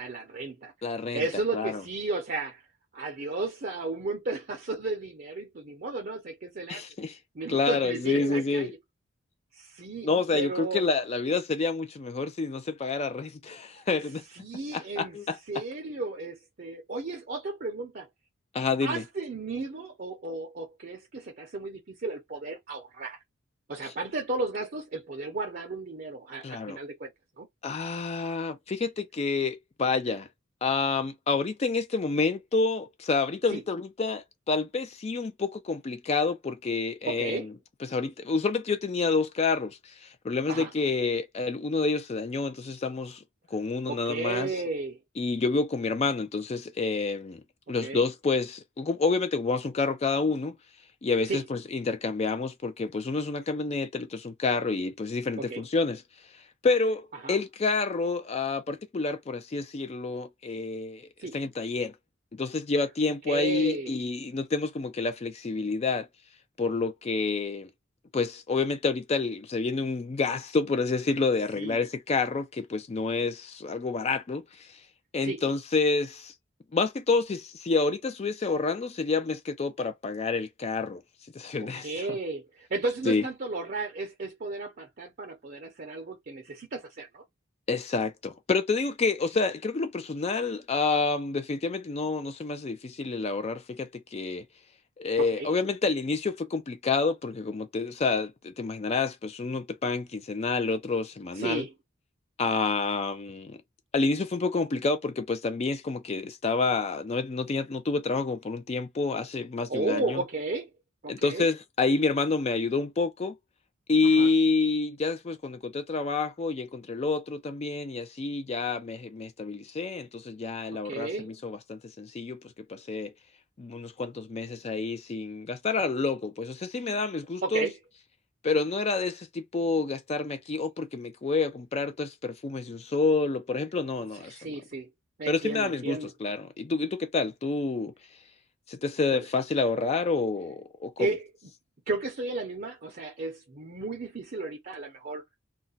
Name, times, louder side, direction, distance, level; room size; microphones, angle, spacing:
voice 1, 0.0-0.7 1.1-2.6 2.9-6.8 7.3-8.8 9.5-10.9 14.3-15.1 15.5-18.1 18.8-23.2 23.7-27.1 27.4-27.5 33.5-33.6 37.1-37.5 40.5-40.7 43.9-45.0 47.8-48.0 51.3-51.4 55.4-55.6 57.2-57.4 61.2-61.4 63.3-63.9 71.6-71.8 75.2-75.4 81.6-87.2 95.2-95.5 101.3-101.7 109.7-110.7 111.0-111.5 114.0-114.3 120.8-121.3 127.4-127.8 134.1-134.9 135.2-136.1 139.1-139.3 141.0-141.3 141.9-145.2, right 3 dB, 45° right, 0.6 m, -34 dB
voice 2, 0.8-1.3 1.5-1.8 6.7-7.2 7.5-8.7 10.0-14.2 14.7-15.4 18.5-19.0 26.4-26.8 27.6-30.3 30.6-37.5 37.8-43.2 43.5-44.5 45.2-47.4 47.7-50.5 51.0-56.0 56.6-61.9 62.3-66.1 66.6-67.7 68.1-74.8 75.1-76.3 76.7-81.0 81.3-82.1 83.1-83.2 87.7-94.4 95.0-101.6 102.4-103.6 103.9-110.2 111.1-113.3 113.9-122.4 122.7-123.1 123.6-127.7 128.4-134.4 135.3-137.9 138.7-141.1, left 4 dB, 30° left, 0.3 m, -28 dB
2.4 x 2.1 x 3.9 m
head